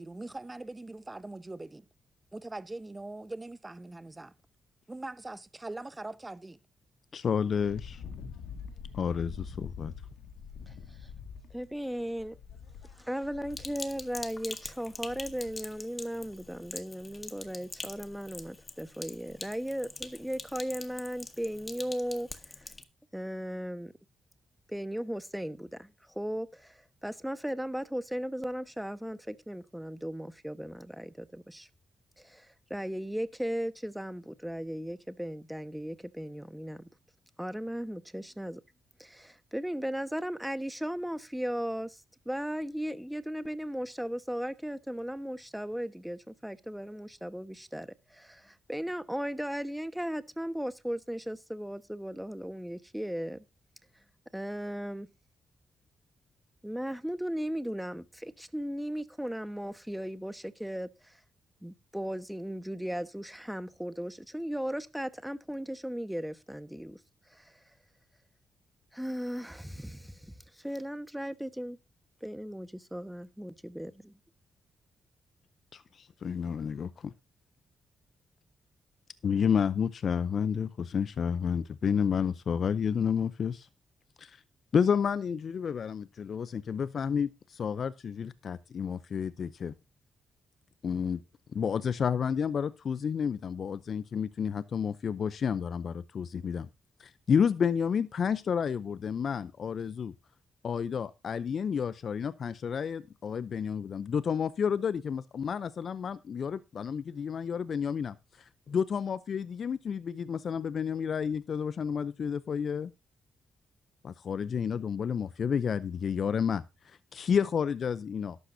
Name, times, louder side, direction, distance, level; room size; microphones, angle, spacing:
voice 1, 0.0-1.9 2.3-4.3 4.9-6.6, right 2 dB, 25° right, 1.0 m, -42 dB
voice 2, 7.1-8.0 8.9-9.9 75.7-77.1 79.2-83.7 84.2-84.4 84.7-89.7 90.8-91.2 91.5-96.7 97.0-100.1 100.6-108.2 108.7-112.9 114.0-118.4, left 7 dB, 60° left, 0.5 m, -30 dB
Wind, 7.6-15.7, left 6 dB, 85° left, 2.0 m, -46 dB
voice 3, 10.7-11.1 11.5-12.4 13.0-22.7 23.1-23.9 24.7-31.7 32.2-36.8 37.4-38.6 39.0-53.4 54.3-55.1 56.6-61.2 61.6-67.0 67.3-67.6 68.9-71.8 72.2-74.1, equal, 5° right, 1.2 m, -37 dB
Sink (filling or washing), 13.5-22.8, left 3 dB, 35° left, 1.7 m, -44 dB
13.0 x 11.5 x 2.7 m
supercardioid pair, 50°, 0 cm